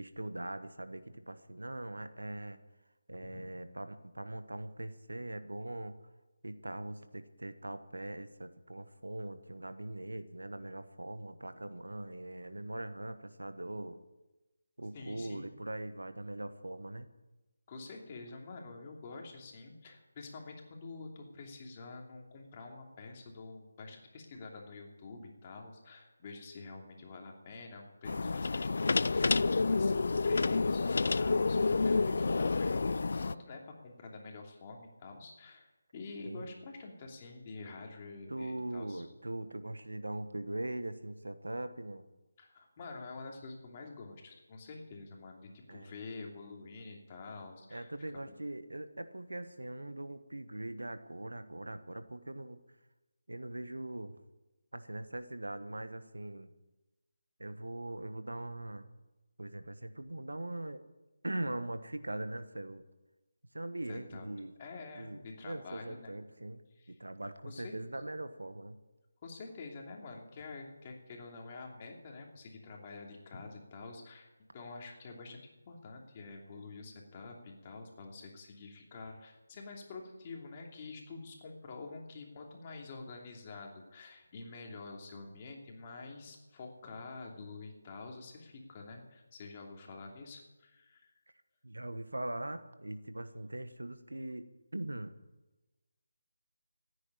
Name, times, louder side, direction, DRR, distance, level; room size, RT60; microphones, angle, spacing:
voice 1, 0.0-2.6 3.1-5.9 6.4-14.0 14.8-17.1 36.2-36.5 38.3-42.1 45.7-45.9 47.7-52.6 53.3-54.2 54.7-56.5 57.4-58.8 59.4-60.9 61.2-62.8 63.5-64.5 65.0-68.8 91.6-95.1, right 1 dB, 80° right, 11 dB, 1.3 m, -41 dB
voice 2, 3.1-3.5 14.9-15.5 17.7-35.7 35.9-39.0 42.4-47.9 63.9-64.3 64.6-66.1 66.7-67.7 69.2-91.1, left 3 dB, 30° left, 1 dB, 2.9 m, -48 dB
sound 1, 28.1-33.3, left 3 dB, 55° left, 0.4 m, -29 dB
15.0 x 9.8 x 8.7 m, 1.1 s
figure-of-eight pair, 155°, 0 cm